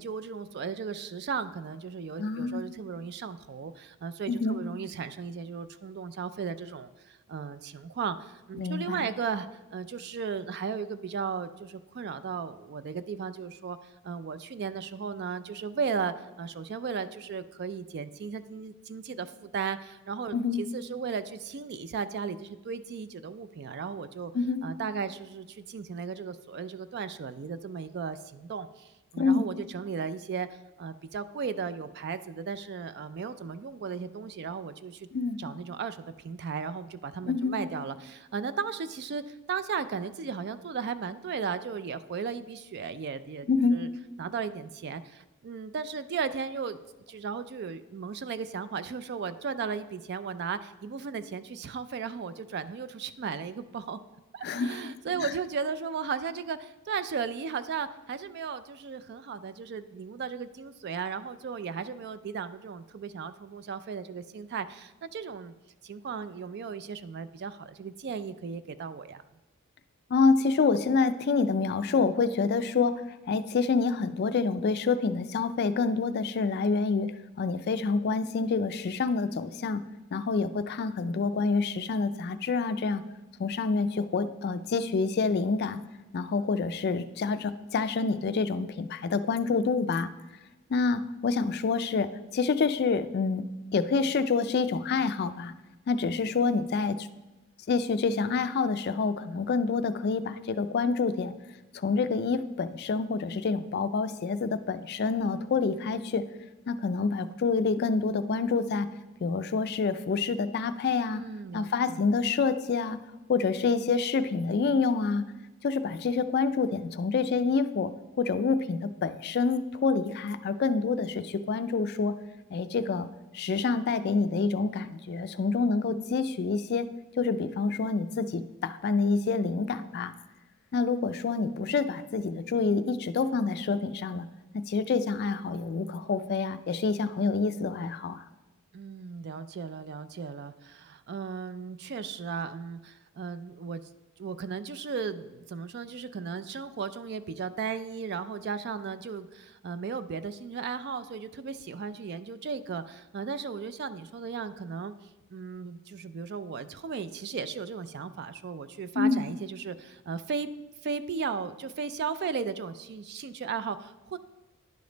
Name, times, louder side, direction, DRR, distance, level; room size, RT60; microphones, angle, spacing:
voice 1, 0.0-13.8 14.0-24.3 24.6-35.1 35.4-43.9 44.2-46.8 47.1-54.0 54.3-65.5 65.8-69.2 111.1-112.0 138.7-143.8 144.2-154.9 155.3-160.5 160.8-164.2, right 6 dB, 50° right, 13 dB, 0.3 m, -36 dB
voice 2, 2.2-2.7 4.3-4.6 8.6-9.1 20.3-20.6 24.3-24.7 29.2-29.5 35.1-35.4 37.3-37.6 43.5-43.8 54.4-54.8 55.2-55.3 70.1-77.1 77.4-79.8 80.1-83.0 83.4-85.8 86.1-90.1 90.7-93.4 93.7-95.5 95.9-97.1 97.7-101.4 101.7-106.2 106.7-108.9 109.2-111.2 111.5-113.0 113.3-115.3 115.6-122.1 122.5-126.9 127.2-130.1 130.7-134.3 134.5-138.2 159.0-159.2, left 4 dB, 50° left, 11 dB, 0.3 m, -27 dB
10.5 x 5.2 x 3.9 m, 1.1 s
head